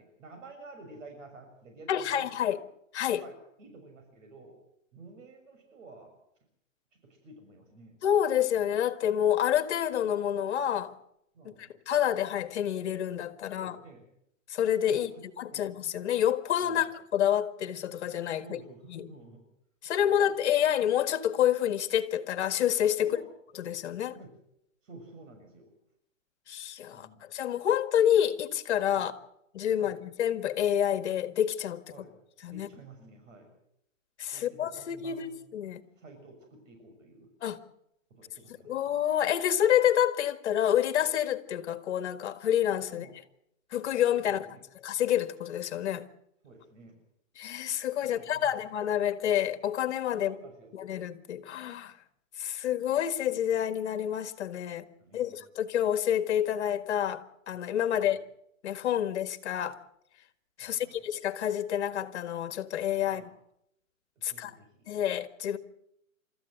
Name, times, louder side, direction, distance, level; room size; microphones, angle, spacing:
voice 1, 0.0-2.6 3.2-4.6 4.9-6.1 6.9-8.0 11.3-11.7 13.6-14.1 14.9-15.7 16.6-16.9 18.4-19.4 20.0-20.3 23.0-23.3 24.1-24.3 24.8-25.7 26.9-27.2 28.9-29.0 29.8-30.0 31.9-32.2 32.5-33.5 34.3-35.4 36.0-37.3 38.1-38.9 42.9-43.1 44.2-44.6 46.4-47.0 48.0-48.5 49.0-49.1 50.3-50.7 55.0-55.4 58.0-58.2 60.6-61.0 63.0-63.3 64.3-64.9, right 2 dB, 65° right, 6.5 m, -51 dB
voice 2, 1.9-2.6 2.9-3.2 8.0-10.9 11.6-13.8 14.5-15.1 15.4-18.4 18.9-19.1 19.8-23.2 23.6-24.1 26.5-29.1 29.5-31.8 32.4-32.7 34.2-35.8 37.4-37.6 38.7-43.1 43.7-44.5 44.8-46.1 47.4-50.3 50.8-51.9 52.4-54.9 55.1-58.2 58.6-59.8 60.6-63.3 64.2-64.5 64.9-65.6, left 10 dB, 55° left, 1.9 m, -28 dB
29.5 x 14.0 x 7.9 m
hypercardioid pair, 155°, 40 cm